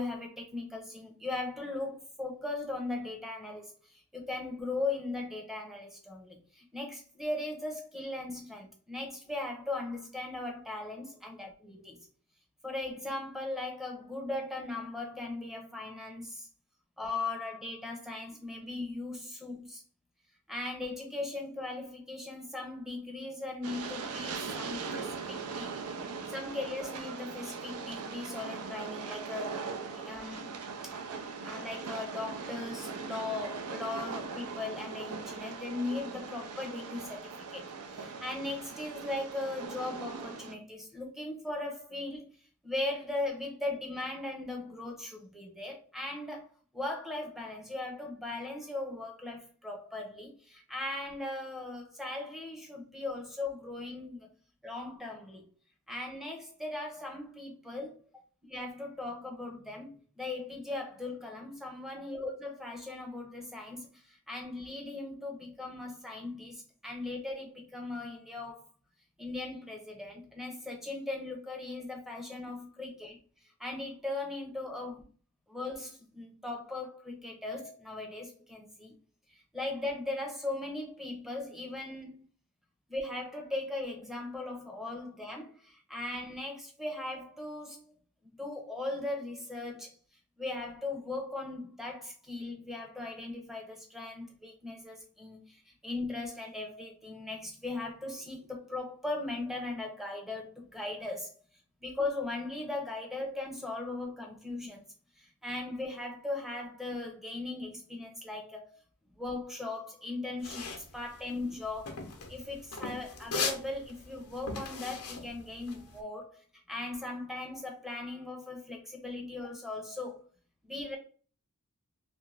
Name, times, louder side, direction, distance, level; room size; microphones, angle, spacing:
voice 1, 0.0-11.5 11.8-12.1 12.6-16.5 17.0-19.8 20.5-25.7 26.3-29.7 30.1-30.5 31.4-37.6 37.9-42.3 42.6-54.3 54.6-55.4 55.9-58.0 58.5-68.7 69.2-72.9 73.6-75.0 75.5-78.9 79.5-82.2 82.9-87.9 88.2-89.9 90.4-101.3 101.8-104.8 105.2-108.8 109.2-112.0 112.3-120.3 120.6-121.0, left 2 dB, ahead, 0.7 m, -38 dB
Train, 23.6-40.5, right 5 dB, 75° right, 0.5 m, -40 dB
sound 1, 110.4-116.0, left 4 dB, 85° left, 0.8 m, -38 dB
3.2 x 2.5 x 3.2 m
head